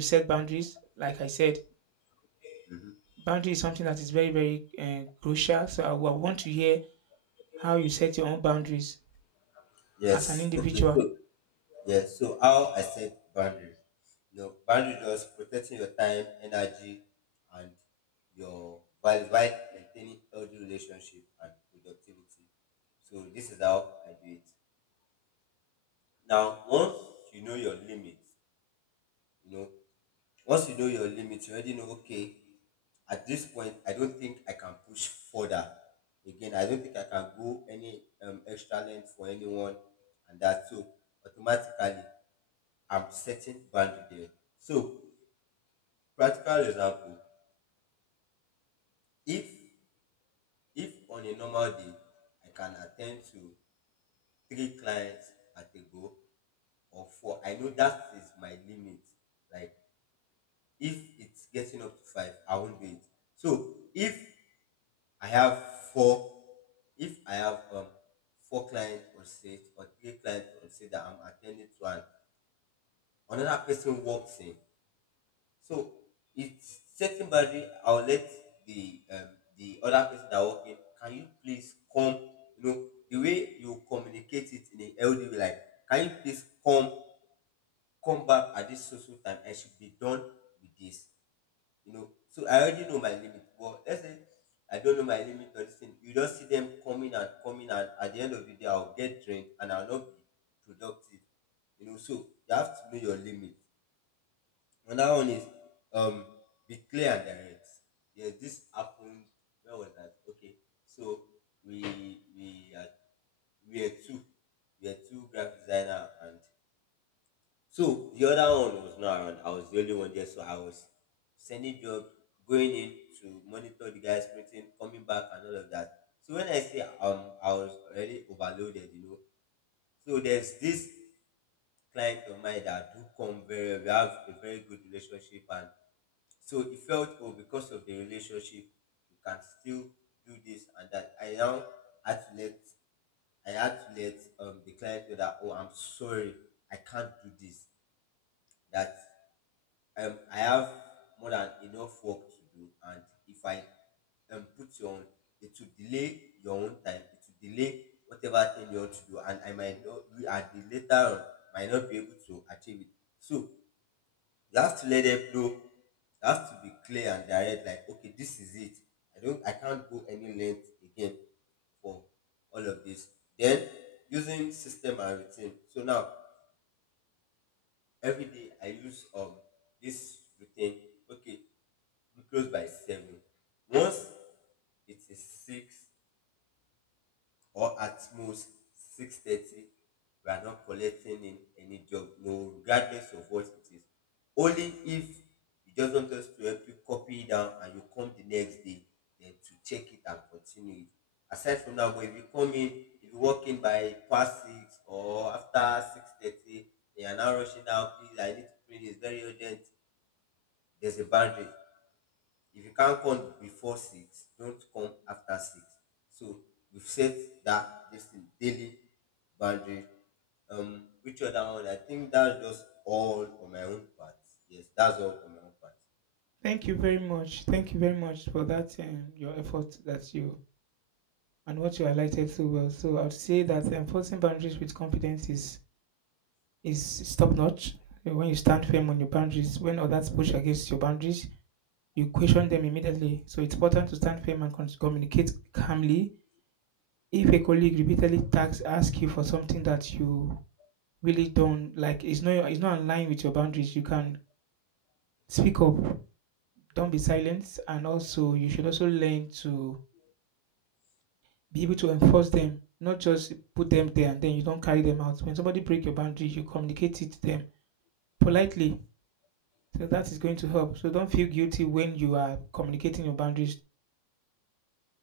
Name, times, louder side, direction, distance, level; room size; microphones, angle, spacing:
voice 1, 0.0-1.6 3.3-6.8 7.6-8.9 10.1-11.0 226.4-230.4 231.5-235.6 236.6-237.7 238.1-241.3 242.0-245.3 245.5-246.1 247.1-250.4 251.0-254.2 255.3-255.9 256.8-259.8 261.5-263.3 263.6-267.4 268.2-268.8 269.7-273.6, right 10 dB, 75° right, 2.3 m, -27 dB
voice 2, 2.4-3.3 7.5-8.0 10.0-11.1 11.7-13.8 14.3-17.0 17.5-17.7 18.4-21.1 21.4-21.5 21.9-22.0 23.1-24.4 26.3-28.1 29.5-29.8 30.5-32.3 33.1-35.9 36.3-39.9 40.3-40.9 41.4-42.2 42.9-44.3 44.7-45.1 46.2-47.3 49.3-49.6 50.8-52.0 52.6-53.5 54.5-55.3 55.6-56.1 56.9-59.0 59.5-59.7 60.8-61.3 61.5-63.0 63.4-64.3 65.2-66.6 67.0-67.9 68.5-72.1 73.3-74.6 75.7-76.0 76.4-87.1 88.0-90.3 90.8-91.0 91.9-92.1 92.4-94.2 94.7-100.1 100.8-100.9 101.8-102.2 102.5-103.5 104.9-106.4 106.7-107.6 108.2-109.2 109.7-110.1 110.4-110.5 111.0-111.2 111.7-112.9 113.7-114.2 114.8-116.4 117.8-120.8 121.5-122.1 122.5-126.0 126.3-129.2 130.1-131.1 132.0-135.2 135.5-135.7 136.5-138.6 139.3-139.9 140.3-142.6 143.5-146.4 146.7-147.5 148.7-149.1 150.0-152.3 152.6-153.0 153.4-153.7 154.3-154.5 154.8-155.1 155.6-157.1 157.4-162.8 163.3-163.5 164.5-165.7 166.2-168.7 169.2-170.6 171.0-171.3 171.8-172.0 172.5-173.0 173.4-176.3 178.0-179.4 179.8-180.2 180.6-181.4 182.3-183.2 183.7-184.3 185.5-185.6 187.6-188.5 189.0-189.7 190.3-193.6 194.4-195.1 195.8-198.8 199.2-199.3 199.7-200.2 200.6-200.9 201.3-206.6 207.0-209.6 210.8-211.7 212.6-214.0 214.4-215.5 216.2-216.4 216.7-218.8 219.4-220.0 220.5-224.1 224.5-225.7 227.5-227.6 240.2-240.4, left 11 dB, 80° left, 2.2 m, -33 dB
6.1 x 4.4 x 6.1 m
omnidirectional pair, 4.5 m